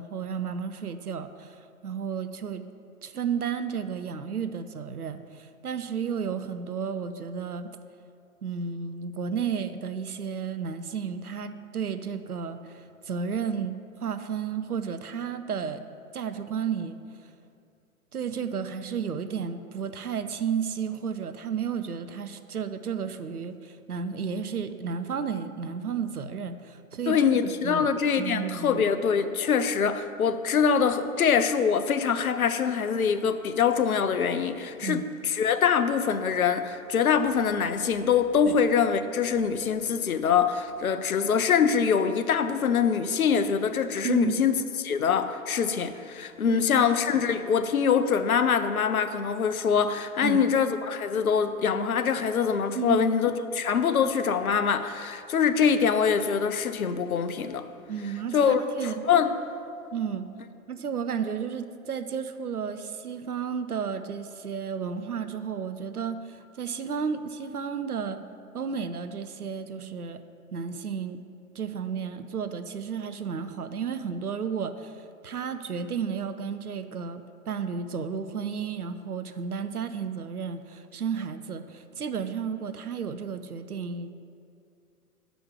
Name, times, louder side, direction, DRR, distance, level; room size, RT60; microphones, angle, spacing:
voice 1, 0.0-2.6 3.0-7.7 8.4-15.9 16.1-17.0 18.1-27.4 27.6-27.9 28.2-28.8 34.8-35.0 38.5-38.6 44.0-44.4 46.4-46.6 50.2-50.4 52.7-53.0 57.9-59.0 59.9-60.3 60.7-68.2 68.5-70.2 70.5-71.2 71.5-84.1, right 6 dB, 90° right, 11 dB, 0.6 m, -32 dB
voice 2, 27.1-57.7 58.3-59.3, left 6 dB, 75° left, 10 dB, 0.6 m, -24 dB
6.0 x 5.1 x 6.5 m, 2.4 s
figure-of-eight pair, 120°, 43 cm